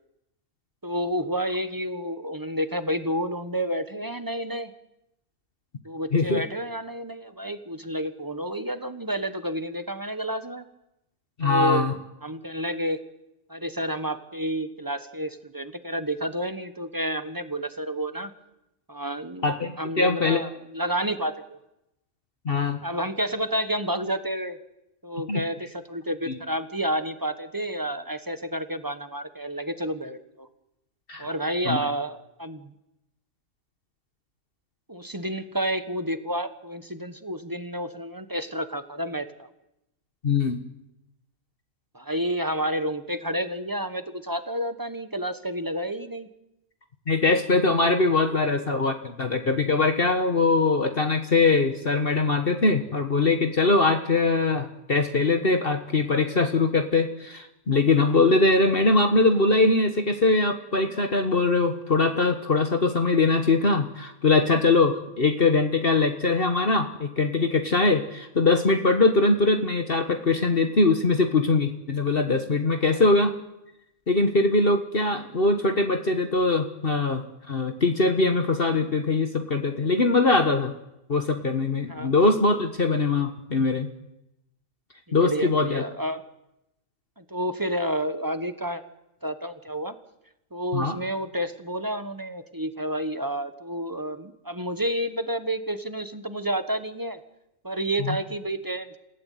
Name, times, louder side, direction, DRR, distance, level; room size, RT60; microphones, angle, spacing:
voice 1, 0.8-4.7 5.8-10.7 11.4-13.0 13.5-18.3 18.9-19.5 19.8-21.6 22.8-24.6 25.0-30.5 31.2-32.7 34.9-39.5 41.9-46.3 48.3-48.4 72.8-72.9 81.9-82.1 85.1-86.2 87.2-88.8 89.2-90.0 90.5-97.2 97.6-98.9, equal, 15° right, 11 dB, 1.3 m, -30 dB
voice 2, 6.1-6.4 11.4-11.9 19.4-20.4 22.4-22.8 25.3-25.4 26.3-26.4 31.1-31.3 31.7-31.8 40.2-40.6 47.1-73.3 74.1-80.7 81.1-83.9 85.1-85.8 90.7-91.0 98.0-98.2, left 3 dB, 45° left, 6 dB, 1.6 m, -22 dB
27.5 x 16.5 x 9.5 m, 0.89 s
omnidirectional pair, 1.4 m